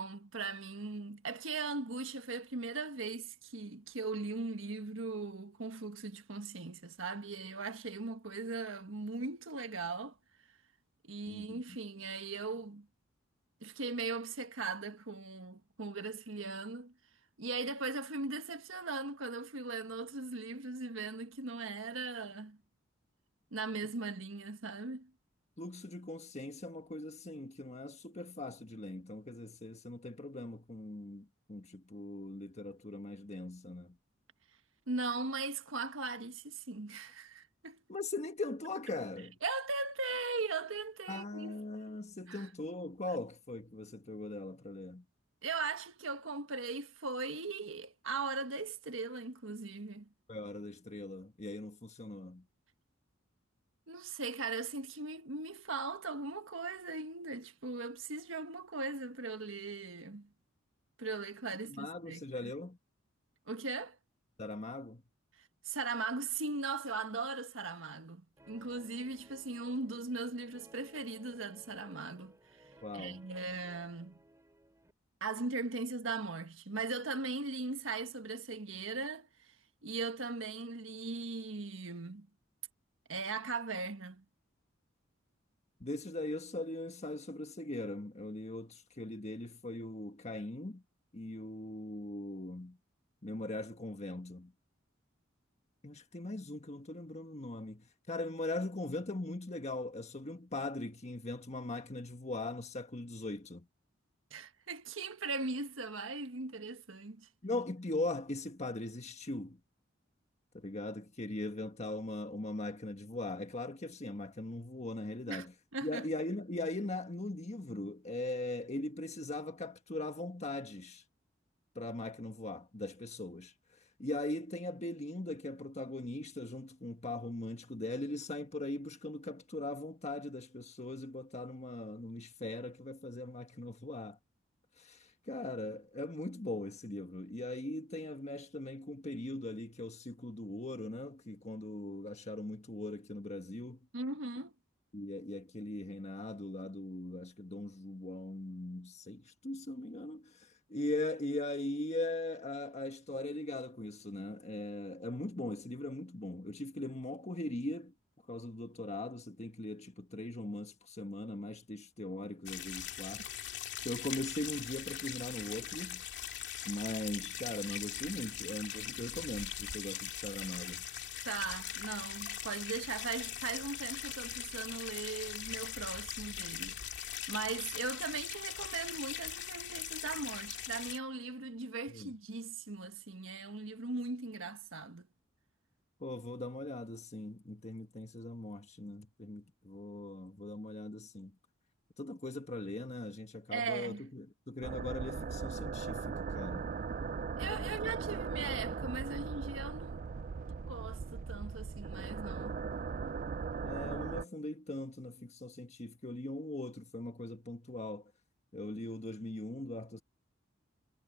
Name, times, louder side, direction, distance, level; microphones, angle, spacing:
voice 1, 0.0-10.1 11.0-12.9 13.6-16.9 17.4-22.6 23.5-25.1 34.9-37.8 39.4-41.6 42.3-42.5 45.4-50.1 53.9-60.3 61.0-62.5 63.5-64.0 65.4-68.2 68.5-74.2 75.2-79.5 79.8-82.3 83.1-84.2 104.3-107.3 115.3-115.5 115.7-116.0 143.9-144.5 171.2-185.1 193.5-194.1 197.4-200.0 200.7-202.5, right 3 dB, 80° right, 1.4 m, -39 dB
voice 2, 11.3-11.6 25.6-34.0 37.9-39.4 41.1-45.0 50.3-52.4 61.7-62.8 64.4-65.0 72.8-73.2 85.8-90.8 91.1-92.8 93.2-94.5 95.8-103.7 107.4-109.6 110.5-115.5 115.8-121.0 121.7-134.2 134.8-143.9 144.9-157.9 158.3-163.4 163.8-166.0 166.6-170.8 181.9-182.1 186.0-191.3 192.0-196.7 197.6-197.7 203.6-208.1 208.5-210.0, left 2 dB, 35° left, 1.4 m, -40 dB
Guitar, 68.4-74.9, right 1 dB, 15° right, 4.1 m, -61 dB
sound 1, 162.5-181.0, left 10 dB, 65° left, 2.5 m, -41 dB
sound 2, 194.6-204.2, right 5 dB, 40° right, 0.4 m, -39 dB
head